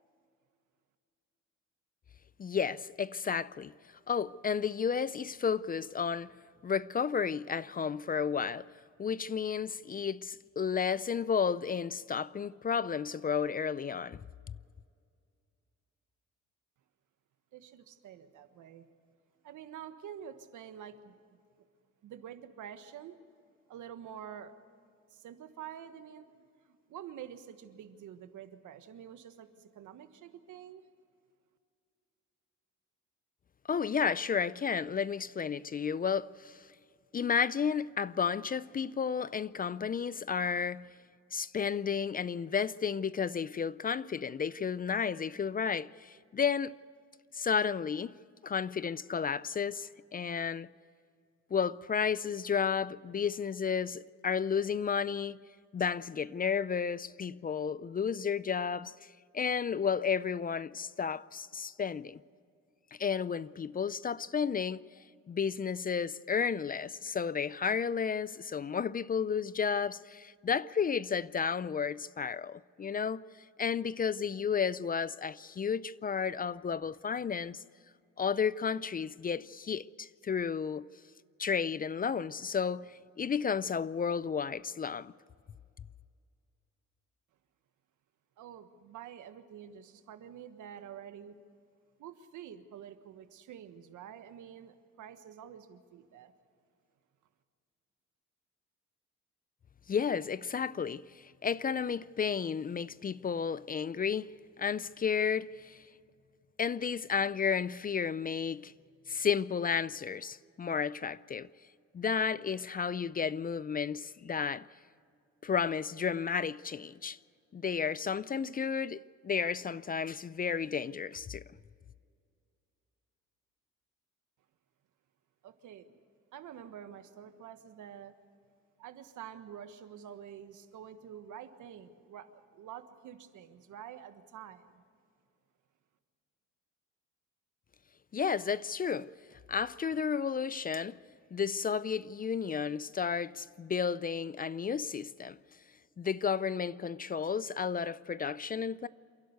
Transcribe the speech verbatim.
Yes, exactly. Oh, and the U S is focused on recovery at home for a while, which means it's less involved in stopping problems abroad early on. They should have stated that way. I mean, now can you explain like the Great Depression a little more simplified? I mean, what made it such a big deal, the Great Depression? I mean, it was just like this economic shaky thing. Oh, yeah, sure, I can. Let me explain it to you. Well, imagine a bunch of people and companies are spending and investing because they feel confident, they feel nice, they feel right. Then suddenly, confidence collapses and, well, prices drop, businesses are losing money, banks get nervous, people lose their jobs, and, well, everyone stops spending. And when people stop spending, businesses earn less. So they hire less, so more people lose jobs. That creates a downward spiral, you know? And because the U S was a huge part of global finance, other countries get hit through trade and loans. So it becomes a worldwide slump. Oh, by everything you just described to me, that already will feed political extremes, right? I mean, crisis always will feed that. Yes, exactly. Economic pain makes people angry and scared, and this anger and fear make simple answers more attractive. That is how you get movements that promise dramatic change. They are sometimes good, they are sometimes very dangerous too. Okay, I remember in my story classes that at this time Russia was always going through right thing, right, lot of huge things, right? At the time. Yes, that's true. After the revolution, the Soviet Union starts building a new system. The government controls a lot of production and planning.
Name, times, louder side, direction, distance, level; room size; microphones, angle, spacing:
voice 1, 2.4-3.7 4.1-6.3 6.6-8.7 9.0-14.2 33.7-36.7 37.1-40.8 41.3-46.7 47.3-48.1 48.4-50.7 51.5-55.4 55.7-58.9 59.3-62.2 63.0-64.8 65.3-73.2 73.6-77.6 78.2-80.9 81.4-85.1 99.9-104.3 104.6-105.8 106.6-108.7 109.1-111.5 111.9-114.6 115.4-117.2 117.5-121.4 138.1-139.1 139.5-141.0 141.3-145.4 146.0-148.9, left 6 dB, 30° left, 0.4 m, -32 dB
voice 2, 17.5-18.9 19.4-21.2 22.0-23.2 23.7-24.5 25.1-30.8 88.4-91.3 92.0-96.3 125.4-126.0 126.3-128.1 128.8-134.8, right 9 dB, 80° right, 1.5 m, -48 dB
28.5 x 11.5 x 8.1 m
cardioid pair, 90°, 30 cm